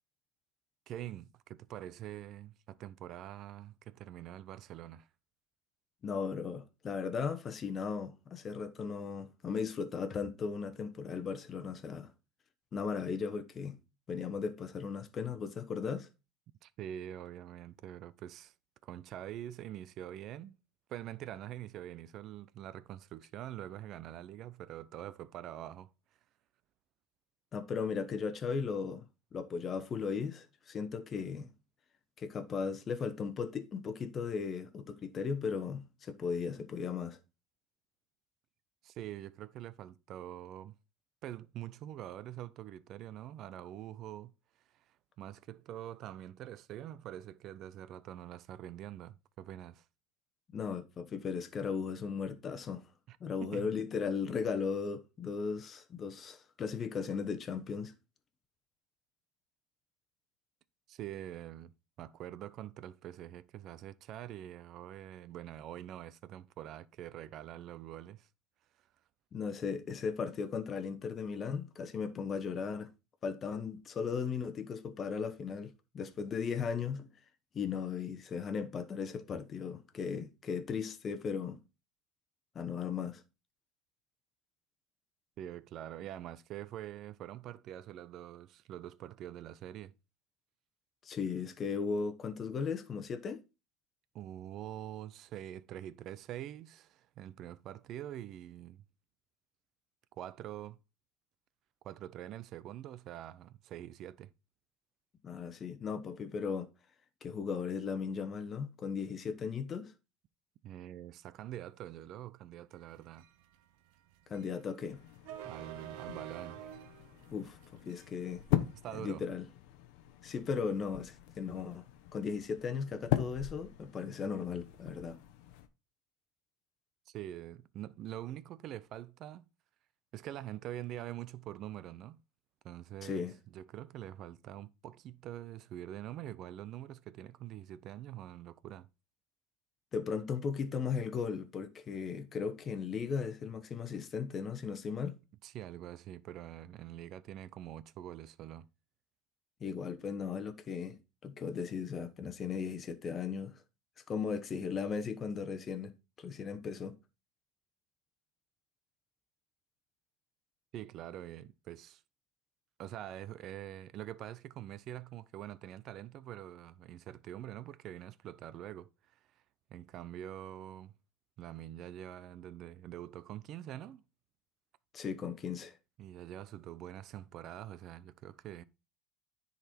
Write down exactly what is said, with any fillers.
Kevin, ¿qué te parece la temporada que terminó el Barcelona? No, bro, la verdad, fascinado. Hace rato no, no me disfrutaba tanto una temporada del Barcelona, o sea, una maravilla porque veníamos de pasar unas penas, ¿vos te acordás? Sí, obviamente, pero pues con Xavi se inició bien. Pues mentira, no se inició bien, hizo el- la reconstrucción, luego se ganó la liga, pero todo se fue para abajo. No, pero mira que yo a Xavi lo, lo apoyaba full, ¿oís? Yo siento que, que capaz le faltó un, poti- un poquito de autocriterio, pero se podía, se podía más. Sí, yo creo que le faltó pues muchos jugadores autocriterio, ¿no? Araujo, más que todo también Ter Stegen me parece que desde hace rato no la está rindiendo. ¿Qué opinas? No, papi, pero es que Araujo es un muertazo. Araujo literal regaló dos, dos clasificaciones de Champions. Sí, el- me acuerdo contra el P S G que se hace echar y hoy, bueno, hoy no, esta temporada que regalan los goles. No sé, ese partido contra el Inter de Milán, casi me pongo a llorar. Faltaban solo dos minuticos para parar a la final, después de diez años, y no, y se dejan empatar ese partido. Qué, qué triste, pero a no dar más. Sí, claro, y además que fue, fueron partidazos los dos, los dos partidos de la serie. Sí, es que hubo, ¿cuántos goles? ¿Como siete? Hubo se- tres y tres seis en el primer partido y cuatro cuatro tres en el segundo, o sea, seis y siete. Ah, sí. No, papi, pero qué jugador es Lamine Yamal, ¿no? Con diecisiete añitos, Eh, está candidato, yo lo veo candidato, la verdad, candidato a qué. al, al balón. Uf, papi, es que Está es duro. literal. Sí, pero no, es que no. Con diecisiete años que haga todo eso, me parece anormal, la verdad. Sí, eh, no- lo único que le falta es que la gente hoy en día ve mucho por números, ¿no? Sí. Entonces, yo creo que le falta un poquito de subir de número. Igual los números que tiene con diecisiete años son locura. De pronto un poquito más el gol, porque creo que en Liga es el máximo asistente, ¿no? Si no estoy mal. Sí, algo así, pero en, en liga tiene como ocho goles solo. Igual, pues no, es lo que, lo que vos decís, o sea, apenas tiene diecisiete años. Es como exigirle a Messi cuando recién, recién empezó. Sí, claro, y pues, o sea, es- eh, lo que pasa es que con Messi era como que, bueno, tenía el talento, pero incertidumbre, ¿no? Porque vino a explotar luego. En cambio, Lamine ya lleva desde, debutó con quince, ¿no? Sí, con quince. Y ya lleva sus dos buenas temporadas, o sea, yo creo que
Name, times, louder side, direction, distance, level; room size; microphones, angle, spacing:
voice 1, 0.9-5.1 16.6-18.5 18.8-20.6 20.9-25.9 38.8-40.8 41.2-44.3 44.7-49.8 53.1-53.7 60.9-68.3 85.4-89.9 94.1-98.8 100.2-100.8 101.8-104.3 110.6-113.3 115.4-116.8 118.8-119.2 127.1-129.5 130.1-132.2 132.6-138.9 145.4-148.7 160.7-162.0 162.8-169.2 169.7-170.9 171.4-174.0 176.0-178.6, right 12 dB, 50° right, 0.6 m, -45 dB
voice 2, 6.0-12.1 12.7-13.8 14.1-16.1 27.5-29.0 29.3-31.5 32.2-37.2 50.5-52.8 53.2-57.9 69.3-72.9 73.2-77.1 77.5-81.6 82.5-83.2 91.0-93.4 105.2-106.7 107.2-109.9 114.3-115.0 117.3-117.6 117.8-118.4 119.0-119.4 120.2-121.8 122.1-125.2 133.0-133.3 139.9-145.2 149.6-153.6 154.1-157.0 174.9-175.7, left 6 dB, 30° left, 1.0 m, -37 dB
sound 1, 112.8-119.0, right 12 dB, 75° right, 0.9 m, -49 dB
sound 2, 114.8-125.7, left 14 dB, 80° left, 0.8 m, -40 dB
9.9 x 4.1 x 4.4 m
supercardioid pair, 135°, 0 cm